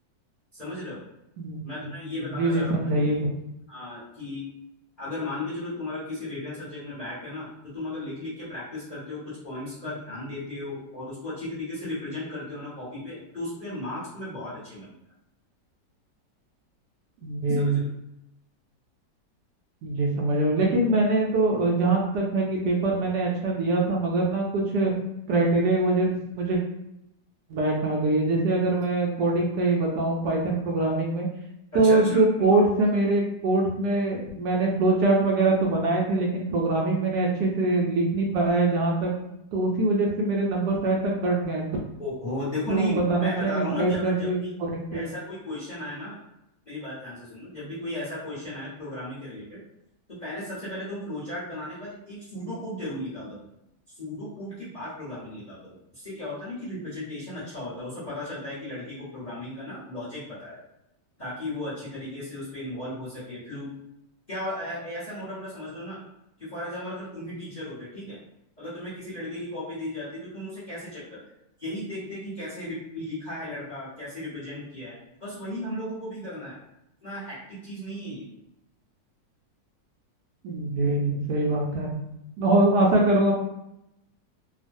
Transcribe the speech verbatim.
समझ रहे हो? मैं तुम्हें ये बताना चाह रहा हूँ कि अगर मान के चलो तुम्हारा किसी रिटन सब्जेक्ट में बैक है ना, तो तुम अगर लिख लिख के प्रैक्टिस करते हो, कुछ पॉइंट्स का ध्यान देते हो और उसको अच्छी तरीके से रिप्रेजेंट करते हो ना कॉपी पे, तो उस पे मार्क्स तुम्हें बहुत अच्छे मिलते हैं। समझ रहे हो? जी समझ रहा हूँ, लेकिन मैंने तो जहाँ तक है कि पेपर मैंने अच्छा दिया था, मगर ना कुछ क्राइटेरिया की वजह से मुझे बैक आ गई है। जैसे अगर मैं कोडिंग का ही बताऊँ, पाइथन प्रोग्रामिंग में, अच्छा तो अच्छा। जो कोड्स है मेरे कोड्स में, मैंने फ्लो चार्ट वगैरह तो बनाए थे, लेकिन प्रोग्रामिंग मैंने अच्छे से लिख नहीं पाया है जहाँ तक, तो उसी वजह से मेरे नंबर शायद तक कट गए हैं। तो, ओहो देखो, तो नहीं बताना मैं बता रहा चाहेंगे हूँ ना, गाइड जब जब करके भी कोडिंग के लिए। ऐसा कोई क्वेश्चन आए ना, मेरी बात ध्यान से सुनो, जब भी कोई ऐसा क्वेश्चन आए प्रोग्रामिंग के रिलेटेड, तो पहले सबसे पहले तुम फ्लो चार्ट बनाने के बाद एक सूडो कोड जरूर लिखा करो। सूडो कोड के बाद प्रोग्रामिंग लिखा करो। उससे क्या होता है ना कि रिप्रेजेंटेशन अच्छा होता है, उससे पता चलता है कि लड़के को प्रोग्रामिंग का ना लॉजिक पता है, ताकि वो अच्छी तरीके से उस पर इन्वॉल्व हो सके। फिर क्या ऐ- ऐसा मोटा मोटा समझ लो ना कि फॉर एग्जाम्पल अगर तुम भी टीचर होते, ठीक है, अगर तुम्हें किसी लड़के की कॉपी दी जाती तो तुम उसे कैसे चेक करते? यही देखते कि कैसे रिप- लिखा है लड़का, कैसे रिप्रेजेंट किया है। बस वही हम लोगों को भी करना है, इतना हैक्टिक चीज नहीं है ये। जी जी, सही बात है। और आशा करूँगा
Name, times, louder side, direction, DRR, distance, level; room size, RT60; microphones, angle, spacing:
voice 1, 0.5-1.0 1.6-3.2 3.7-4.4 5.0-14.9 17.5-17.9 31.7-32.2 32.5-32.6 42.0-44.5 44.9-46.2 46.7-49.6 50.1-53.4 53.9-60.6 61.2-63.7 64.3-66.0 66.4-68.2 68.6-71.2 71.6-76.6 77.0-78.3, left 1 dB, 35° left, -9 dB, 0.8 m, -35 dB
voice 2, 2.3-3.3 17.2-17.8 19.8-24.9 25.3-26.6 27.5-31.3 31.7-39.1 39.5-41.7 42.7-45.0 80.4-81.9 82.4-83.3, right 2 dB, 75° right, -1 dB, 1.1 m, -23 dB
3.0 x 2.1 x 2.5 m, 0.83 s
omnidirectional pair, 2.0 m